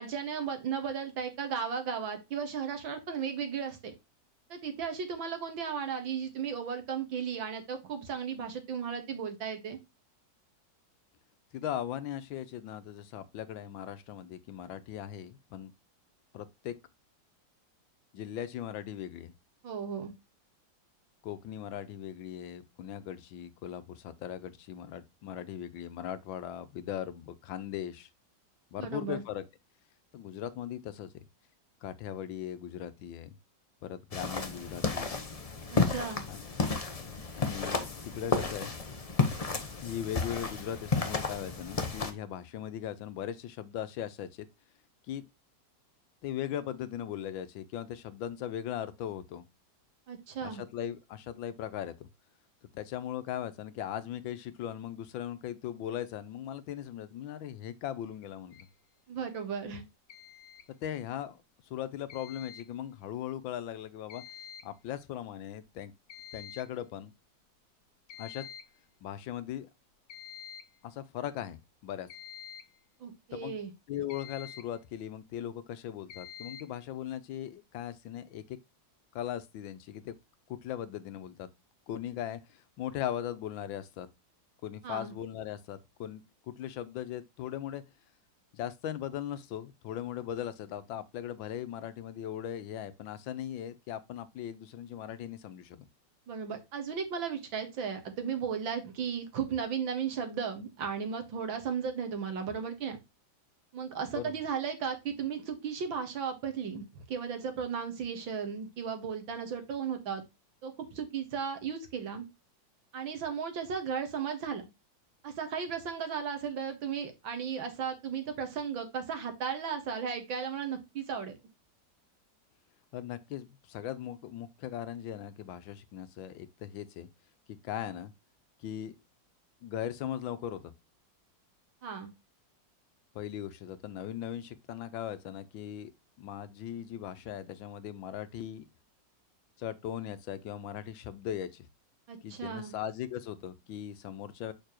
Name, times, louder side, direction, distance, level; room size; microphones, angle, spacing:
voice 1, 0.0-3.9 4.5-9.8 19.6-20.1 28.8-29.2 35.7-36.2 50.1-50.6 59.1-59.8 73.0-73.7 84.8-85.1 96.3-103.0 103.7-110.2 110.6-112.3 112.9-114.7 115.2-121.4 131.8-132.1 142.1-142.7, right 7 dB, 90° right, 2.3 m, -35 dB
voice 2, 11.5-15.7 16.3-16.7 18.1-19.3 21.2-28.1 28.7-29.4 30.1-31.2 31.8-33.4 33.8-35.2 36.3-36.4 37.4-38.7 39.8-44.5 45.1-45.2 46.2-49.4 50.4-52.1 52.7-58.7 60.8-64.2 64.6-65.9 66.3-67.1 68.2-68.4 69.0-69.7 70.8-72.1 73.3-73.5 73.9-78.6 79.1-80.2 80.5-81.5 81.9-84.1 84.6-87.8 88.5-95.9 104.1-104.3 122.9-127.1 127.5-128.1 128.6-128.9 129.6-130.7 133.1-135.9 136.2-138.6 139.6-141.7 142.2-144.5, left 10 dB, 90° left, 1.5 m, -39 dB
sound 1, 34.1-42.1, left 3 dB, 35° left, 0.5 m, -32 dB
sound 2, 58.5-58.7 60.1-60.7 62.1-62.7 64.1-64.7 65.0-65.1 65.7-65.8 66.1-66.7 68.1-68.7 70.1-70.8 72.1-72.8 74.1-74.8 76.1-76.8, left 9 dB, 55° left, 1.0 m, -47 dB
6.7 x 5.7 x 3.0 m
omnidirectional pair, 2.0 m